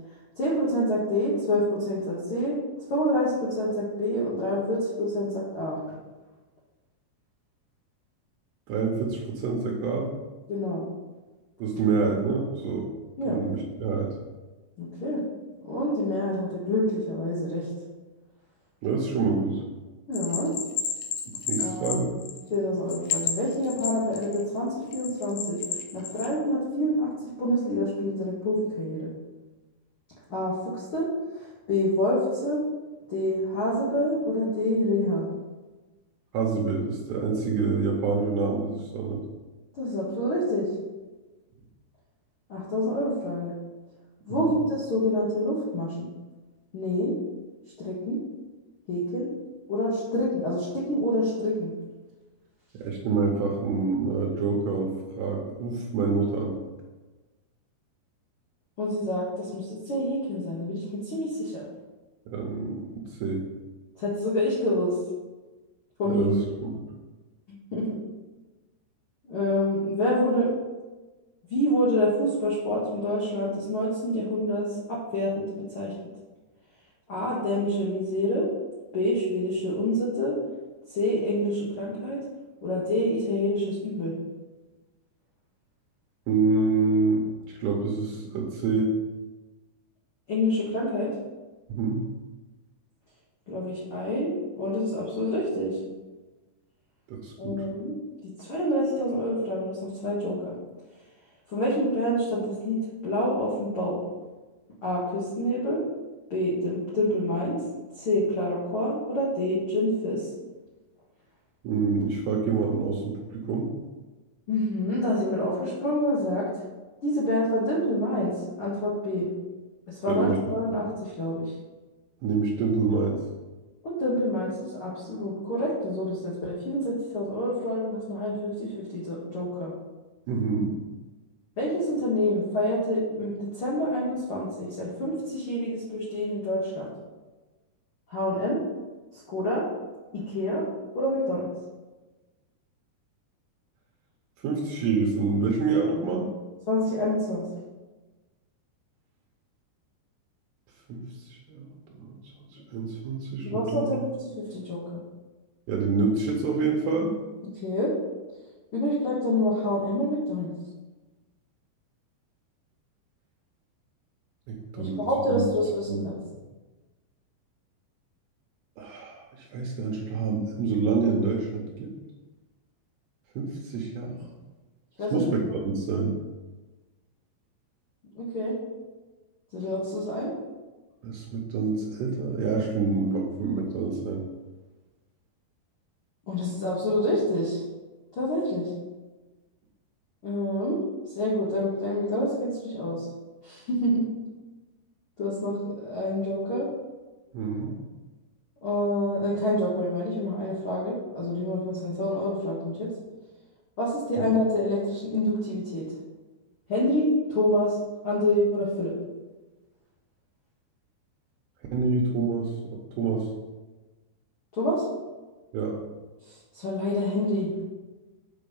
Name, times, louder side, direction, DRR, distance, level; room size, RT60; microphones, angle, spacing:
voice 1, 0.4-2.5 2.9-5.8 10.5-10.8 13.2-13.4 14.8-15.2 15.6-17.7 20.1-20.5 21.6-22.0 22.5-25.6 25.9-27.1 27.4-29.1 30.3-31.1 31.7-32.6 33.1-35.3 39.7-40.7 42.5-43.5 44.3-46.1 46.7-47.1 47.8-48.2 48.9-49.3 49.7-51.7 58.8-61.6 64.0-65.0 66.0-66.3 67.5-67.9 69.3-70.5 71.5-75.5 75.7-75.9 77.1-78.5 78.9-80.3 80.9-82.2 82.6-84.1 90.3-91.1 93.5-95.8 97.4-97.9 98.2-100.5 101.5-104.0 104.8-105.8 106.3-107.6 108.0-110.3 114.5-116.5 117.0-118.3 118.6-119.3 119.9-121.5 123.8-129.7 131.6-136.9 138.1-138.6 139.1-139.6 140.1-140.6 140.9-141.5 146.7-147.4 153.4-155.0 157.6-157.9 158.7-160.5 164.8-166.2 175.0-175.3 178.1-178.6 179.5-180.3 186.3-187.6 188.1-188.7 190.2-190.8 191.1-193.0 193.4-194.1 195.2-196.7 198.6-202.9 203.8-205.9 206.7-207.8 208.0-208.9 214.5-214.8 216.5-217.6, left 1 dB, 60° left, -7 dB, 1.4 m, -27 dB
voice 2, 8.7-10.1 11.6-12.9 13.2-14.1 18.8-19.6 21.5-22.1 36.3-39.2 44.4-44.5 52.7-54.9 55.2-56.5 62.3-62.8 63.2-63.4 66.0-66.4 66.7-66.9 86.3-88.9 91.7-92.0 97.1-97.6 111.6-113.7 120.1-120.4 122.2-123.2 130.3-130.7 144.4-146.3 150.9-152.2 152.7-153.9 155.7-157.1 164.5-165.0 165.3-165.5 165.9-166.0 168.8-171.9 173.4-174.2 175.1-176.1 181.0-184.2 197.3-197.7 204.2-204.3 211.7-213.3 215.5-215.8, right 4 dB, 75° right, -2 dB, 3.0 m, -27 dB
Bell, 20.1-22.6 22.9-24.4 24.9-26.3, left 7 dB, 75° left, 2.4 m, -31 dB
7.6 x 5.2 x 5.4 m, 1.2 s
omnidirectional pair, 5.2 m